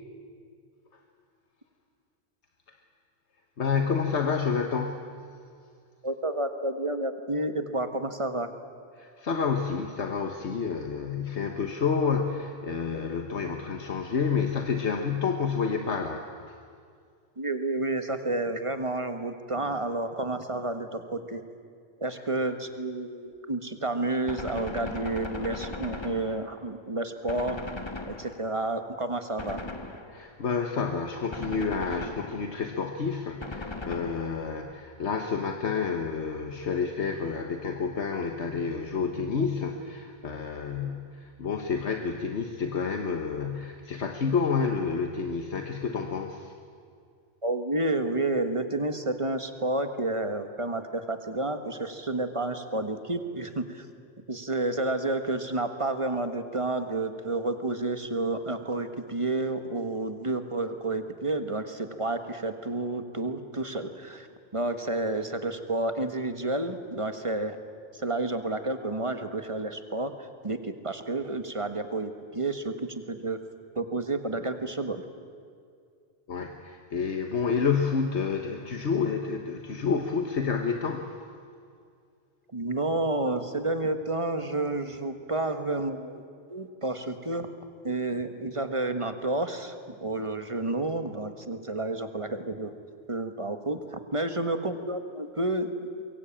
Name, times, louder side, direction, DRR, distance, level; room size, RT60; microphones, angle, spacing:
voice 1, 3.6-5.0 9.0-16.6 30.1-46.5 76.3-81.2, left 5 dB, 80° left, 4 dB, 1.6 m, -29 dB
voice 2, 6.0-8.5 17.4-21.4 22.0-27.6 28.1-29.6 47.4-53.8 54.2-64.3 64.5-67.6 67.9-73.4 73.7-75.1 82.5-86.2 86.5-87.5 87.8-89.7 90.0-92.8 93.1-96.0, right 2 dB, 30° right, 8 dB, 1.6 m, -30 dB
Gunshot gunfire, 24.3-26.8 27.3-28.7 29.4-30.4 31.3-32.7 33.4-34.6, left 2 dB, 25° left, 1.4 m, -38 dB
23.5 x 23.0 x 8.9 m, 2.2 s
omnidirectional pair, 1.2 m